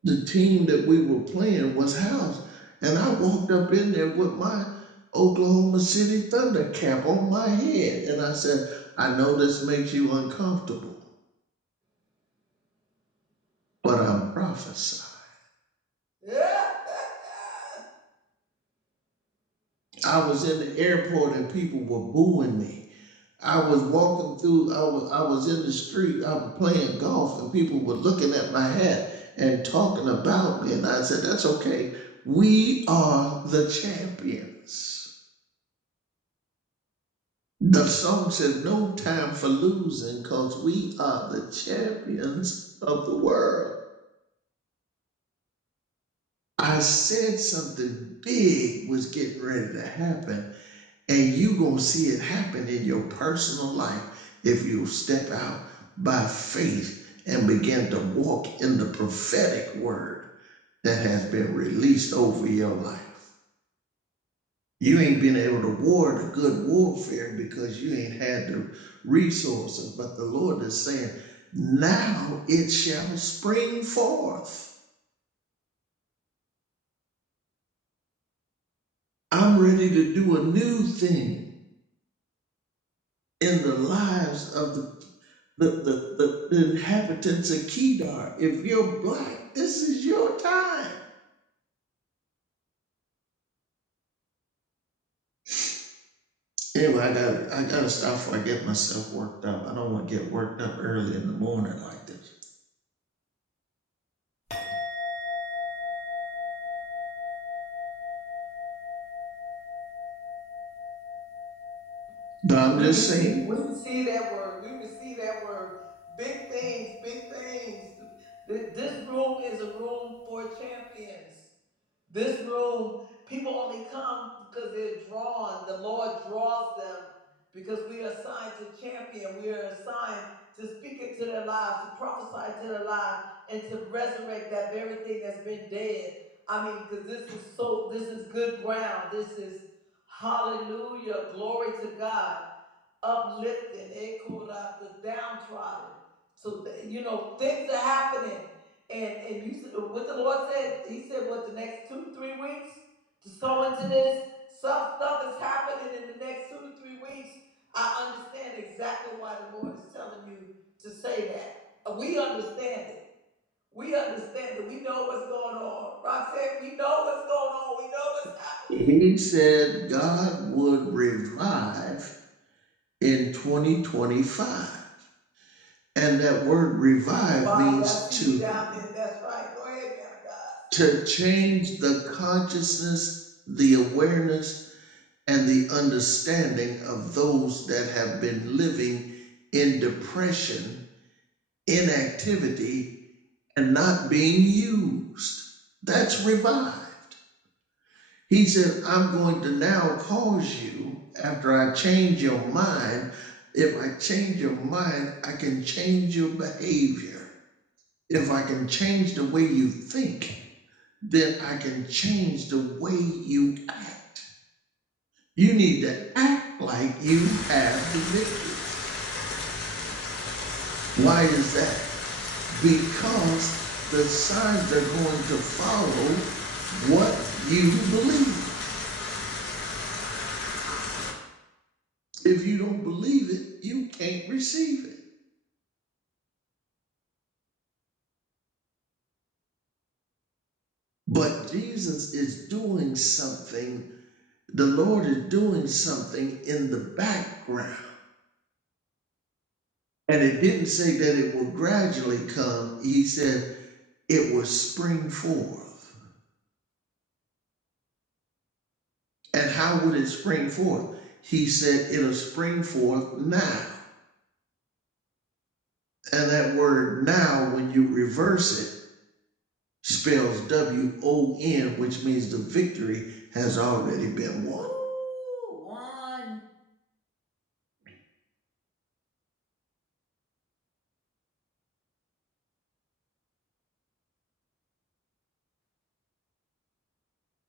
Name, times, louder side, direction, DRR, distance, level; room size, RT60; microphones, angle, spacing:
voice 1, 0.0-4.7 5.1-10.9 13.8-15.3 20.0-22.8 23.4-35.1 37.6-42.5 42.8-43.7 46.6-60.2 60.8-63.0 64.8-74.7 79.3-81.5 83.4-84.8 85.6-91.0 95.5-95.8 96.7-102.2 112.4-113.4 153.8-153.9 168.7-172.1 173.0-174.8 176.0-178.4 180.7-183.1 183.5-184.5 185.3-189.2 189.5-190.8 191.7-192.9 193.6-195.3 195.8-196.9 198.3-207.3 208.1-210.4 211.0-213.5 213.8-214.3 215.4-218.8 221.0-221.8 222.5-223.5 223.9-226.2 226.7-228.8 232.2-234.8 241.1-243.8 244.5-247.2 247.5-247.9 250.1-253.4 254.1-255.7 259.3-260.8 261.2-263.8 266.1-268.7 269.8-274.6, right 3 dB, 65° right, 2 dB, 0.3 m, -24 dB
voice 2, 16.2-17.8 112.6-115.7 116.1-118.1 118.5-121.3 122.1-122.9 123.3-124.3 124.5-127.0 127.6-130.2 130.6-133.1 133.5-136.1 136.5-139.5 140.1-142.4 143.0-145.9 146.4-148.4 148.9-152.6 153.4-154.1 154.6-157.2 157.7-160.4 160.8-161.5 161.8-162.9 163.7-168.5 177.1-180.5, right 1 dB, 25° right, -4 dB, 1.0 m, -32 dB
sound 1, 104.5-121.0, left 5 dB, 35° left, 0.9 m, -38 dB
sound 2, 217.1-231.1, left 3 dB, 55° left, 0.5 m, -33 dB
voice 3, 274.5-276.4, right 1 dB, ahead, -7 dB, 0.5 m, -35 dB
4.7 x 2.1 x 3.2 m, 0.93 s
head